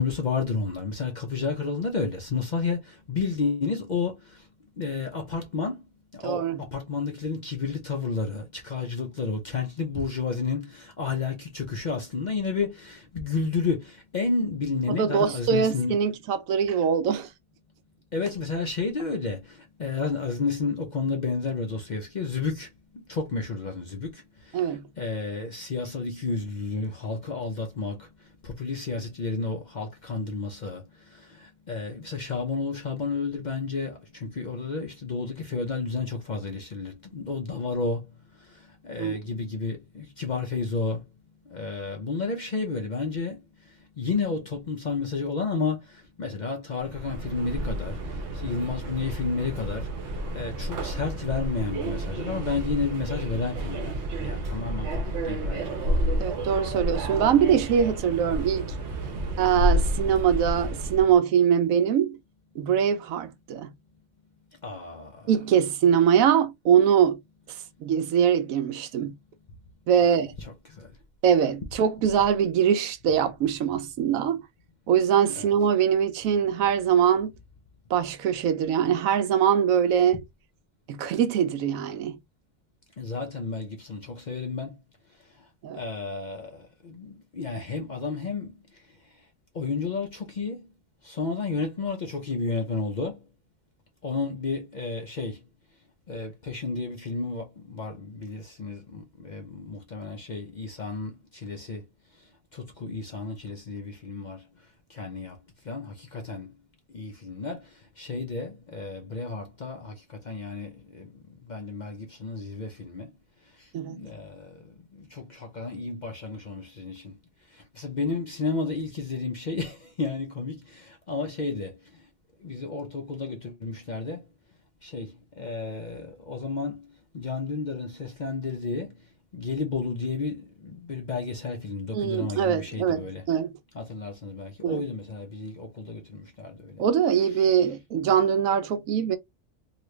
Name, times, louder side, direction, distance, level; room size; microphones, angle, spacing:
voice 1, 0.0-4.4 4.8-5.8 6.1-16.0 18.1-22.7 23.1-28.1 28.4-30.8 31.1-38.1 38.8-41.0 41.5-43.4 44.0-48.0 48.3-49.9 50.3-55.7 64.6-65.3 70.0-70.9 75.4-75.5 83.0-84.7 85.8-88.5 89.5-90.6 91.0-93.2 94.0-95.4 96.1-101.8 102.5-104.4 104.9-105.4 105.7-106.5 106.9-107.6 108.0-109.9 110.2-111.1 111.5-113.1 113.9-114.6 114.9-117.1 117.8-121.8 122.4-124.2 124.8-125.1 125.4-126.8 127.1-128.9 129.3-133.2 133.7-136.8 137.3-137.5, left 4 dB, 55° left, 0.5 m, -31 dB
voice 2, 6.2-6.6 14.9-17.3 24.5-24.8 39.0-39.2 56.2-58.7 59.4-62.2 62.6-63.7 65.3-67.2 67.8-69.2 69.9-70.3 71.2-74.4 74.9-77.3 77.9-80.2 80.9-82.2 85.6-85.8 113.7-114.0 131.9-133.5 134.6-134.8 136.8-139.2, right 8 dB, 90° right, 1.0 m, -23 dB
Subway metro underground, 46.8-61.2, right 1 dB, 60° right, 0.9 m, -30 dB
2.9 x 2.4 x 3.1 m
omnidirectional pair, 1.4 m